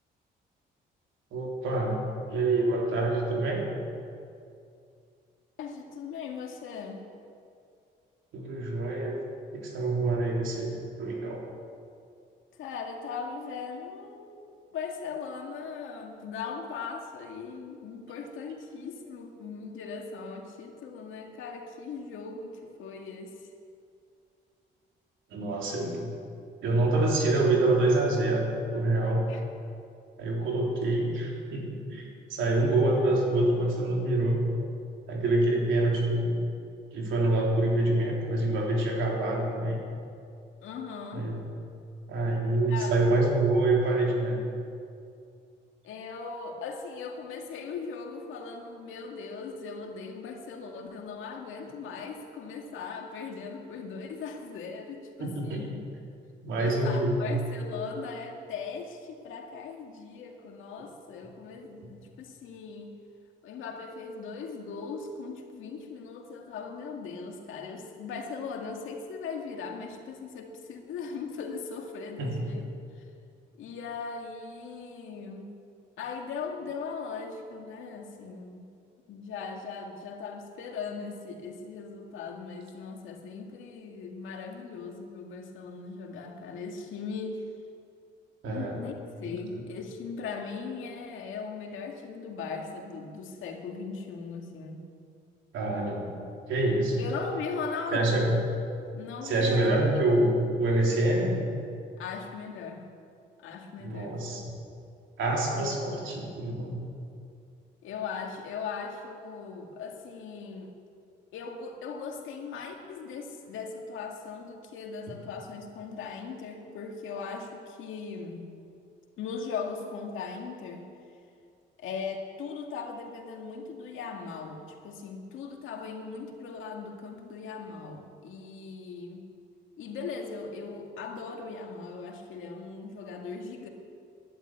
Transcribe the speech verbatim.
Opa, e aí, boa tarde, tudo bem? Tarde, tudo bem, você? Tudo jóia. O que que você estava arrumando aí nesse domingão? Cara, eu tava vendo o Barcelona dar um passo aí importantíssimo em direção ao título, né? Cara, que jogo que foi esse? Nossa, eu, eu não estava assistindo, eu vi tava dois a zero pro Real. Aí eu coloquei, saiu um gol atrás do outro, o Barcelona virou. Aquele, aquele pênalti do, que foi anulado por impedimento, mas o Mbappé tinha cavado também, Aham. né? Aí saiu Ah, mais um gol e eu parei de ver. eu, assim, eu comecei o jogo falando, meu Deus, eu odeio o Barcelona, eu não aguento mais começar perdendo por dois a zero, tipo assim. Mais um O jogo. Barcelona é teste para cardíaco. Nossa, eu comecei, tipo assim, o Mbappé fez dois gols com tipo vinte minutos. Eu tava, meu Deus, cara, eu, Barcelona, eu sei que você vai virar, mas tipo assim, você precisa me fazer sofrer desse jeito. E aí, aí deu, deu a lógica, né? Assim, já, já, já tava esperando esse, esse resultado, mas nossa, é sempre maravilhoso ver o Barcelona jogar, cara. Esse time. É, Nem sei. Esse time, pra mim, é, é o melhor time do Barça do, do século vinte e um, assim. caramba, que isso? Eu não vi Você acha, Ronaldinho. Não você vi acha melhor do que Ronaldinho. o, o M S N? Acho melhor. Acho melhor. Nossa, aspas por título. Eu acho, eu acho, assim, eu, eu gostei mais desse, dessa atuação do que das atuações contra a Inter, porque eu acho que nos jogos contra a Inter. É, tudo tava dependendo muito do Yamal. Tipo assim, tudo tava indo muito pro lado do campo do Yamal. E, e beleza, eu, eu adoro o Yamal. Eu acho que ele é um jogador gigante.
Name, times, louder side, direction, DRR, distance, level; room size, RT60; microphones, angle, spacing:
voice 1, 1.3-3.6 8.3-9.2 9.5-11.4 25.3-26.1 26.6-28.4 28.7-29.2 30.2-32.0 32.3-34.4 35.1-36.4 36.9-39.8 41.1-41.4 42.1-44.4 55.2-55.6 56.4-57.3 72.2-72.4 88.4-88.7 95.5-96.2 96.5-97.0 97.9-98.3 99.2-101.4 103.8-104.5 105.2-106.7, right 2 dB, 80° right, -1 dB, 3.5 m, -26 dB
voice 2, 5.6-7.0 12.6-14.3 14.7-23.5 29.3-29.4 31.9-32.0 40.6-41.3 42.7-43.2 45.8-55.8 56.5-62.9 63.4-72.7 73.0-73.1 73.6-75.5 76.0-78.6 79.1-87.5 88.4-94.8 97.0-98.4 98.8-99.8 102.0-102.9 103.4-104.4 105.5-106.3 107.8-110.7 111.3-118.5 119.2-120.9 121.8-129.3 129.8-133.7, left 5 dB, 85° left, 2 dB, 2.0 m, -39 dB
11.5 x 11.0 x 9.4 m, 2.5 s
cardioid pair, 90°, 20 cm